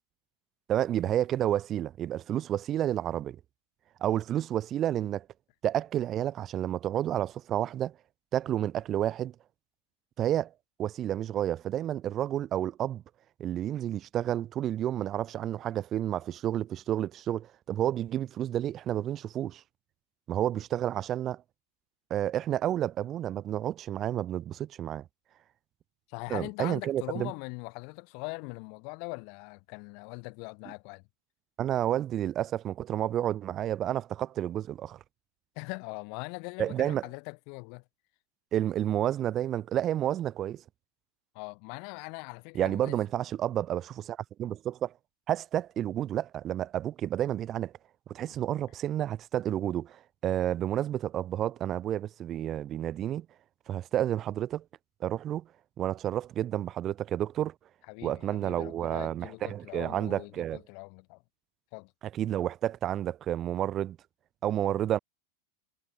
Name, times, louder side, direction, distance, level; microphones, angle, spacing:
voice 1, 0.7-3.4 4.0-5.3 5.6-7.9 8.3-9.3 10.2-10.5 10.8-13.0 13.4-19.6 20.3-21.4 22.1-25.0 26.3-27.3 31.6-35.0 36.6-37.0 38.5-40.6 42.5-44.9 45.3-47.7 48.1-53.3 53.7-54.6 55.0-55.4 55.8-57.5 58.0-60.6 62.1-64.0 64.4-65.0, right 11 dB, 35° right, 0.5 m, -30 dB
voice 2, 26.1-31.0 35.6-37.8 41.3-43.0 57.9-61.2 61.7-61.9, left 38 dB, 55° left, 2.7 m, -41 dB
hypercardioid pair, 115°, 0 cm